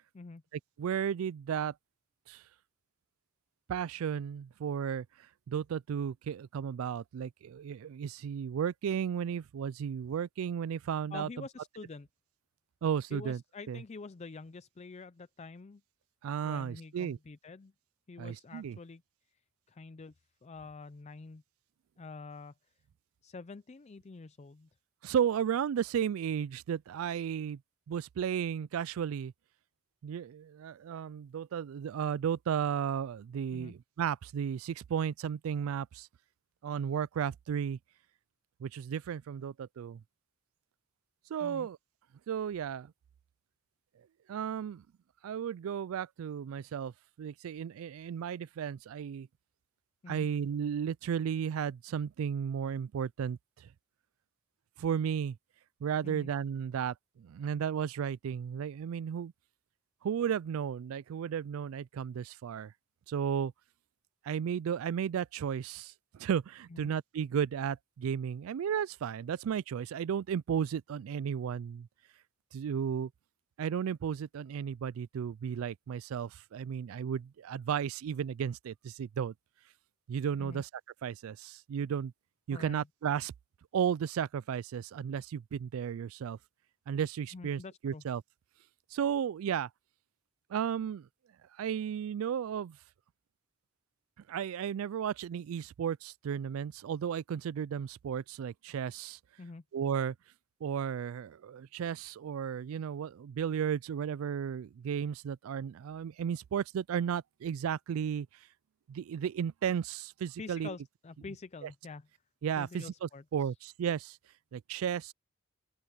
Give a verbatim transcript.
Mm-hmm. Like, where did that passion for Dota two ca- come about? Like, i- is he working when he f- was he working when he found Oh, out he was a about it? student. Oh, He was, student. I Okay. think he was the youngest player at that time Ah, I when he see. competed. He I was see. actually kind of uh nine uh seventeen, eighteen years old. So around the same age that I was playing casually, yeah, uh, um, Dota, uh, Dota, Mm-hmm. the maps, the six point something maps on Warcraft three, which was different from Dota two. Mm-hmm. So, so yeah, um, I would go back to myself. Like, say, in in, in my defense, I Mm-hmm. I literally had something more important for me rather Mm-hmm. than that, and that was writing. Like, I mean, who who would have known? Like, who would have known I'd come this far? So I made the, I made that choice to to Mm-hmm. not be good at gaming. I mean, that's fine. That's my choice. I don't impose it on anyone to I don't impose it on anybody to be like myself. I mean, I would advise even against it to say don't. You don't know Mm-hmm. the sacrifices. You don't you All right. cannot grasp all the sacrifices unless you've been there yourself, unless you Mm-hmm. experienced it That's true. yourself. So, yeah, um I know of I I never watched any esports tournaments, although I consider them sports like chess Mm-hmm. or or chess or you know what billiards or whatever games that are um, I mean sports that are not exactly the the intense physically, Physical, uh, physical, yes, yeah, yeah, physical physical sports. sports, yes, like chess,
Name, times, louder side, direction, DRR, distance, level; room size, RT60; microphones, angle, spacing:
voice 1, 0.8-1.7 2.3-2.4 3.7-5.1 5.5-11.3 12.8-13.4 13.7-13.8 16.2-17.2 18.2-18.8 25.0-27.6 27.9-29.3 30.0-36.1 36.6-37.8 38.6-40.0 41.3-41.8 42.3-42.9 44.3-44.8 45.2-46.9 47.2-49.3 50.1-53.7 54.8-55.4 55.8-59.3 60.0-62.7 63.1-63.5 64.2-71.9 72.5-73.1 73.6-79.3 80.1-80.7 81.0-82.1 82.5-83.3 83.7-86.4 86.9-88.2 88.9-89.7 90.5-91.1 91.6-92.8 94.3-99.2 99.7-100.1 100.6-108.3 108.9-110.8 111.6-111.7 112.4-114.2 114.5-115.1, right 8 dB, 75° right, 0.3 m, -34 dB
voice 2, 11.1-12.1 13.1-15.8 16.4-17.7 18.1-19.0 19.7-20.1 20.4-21.4 22.0-22.5 23.2-24.7 33.5-33.7 41.4-41.7 50.0-50.3 56.0-56.3 66.7-66.9 80.4-80.6 82.5-82.9 87.3-88.0 99.4-99.6 110.4-112.1 112.6-113.5, left 4 dB, 30° left, 0.4 m, -46 dB
open air
head